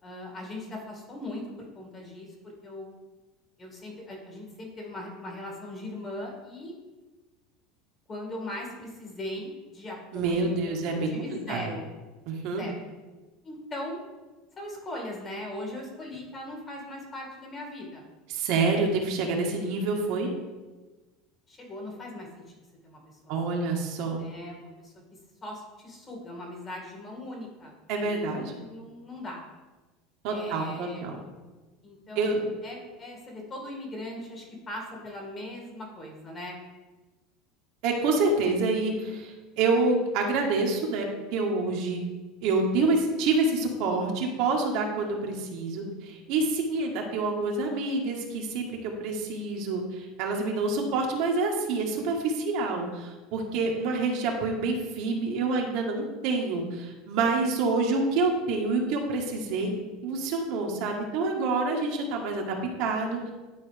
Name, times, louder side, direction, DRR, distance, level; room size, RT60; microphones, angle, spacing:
voice 1, 0.0-1.5 1.7-2.3 2.6-2.9 3.6-6.7 8.1-10.8 11.1-11.8 12.4-12.8 13.4-14.0 14.6-18.0 21.5-22.6 22.8-23.2 24.2-24.9 25.4-27.7 28.0-29.4 30.3-31.0 31.8-36.6, left 1 dB, 25° left, -1 dB, 2.1 m, -39 dB
voice 2, 10.1-11.1 11.5-11.7 12.3-12.6 18.3-20.3 23.3-24.2 27.9-28.5 30.2-31.2 32.1-32.4 37.8-42.0 42.4-59.7 60.0-63.2, right 3 dB, 65° right, 1 dB, 1.3 m, -27 dB
10.5 x 4.2 x 3.3 m, 1.2 s
supercardioid pair, 135°, 0 cm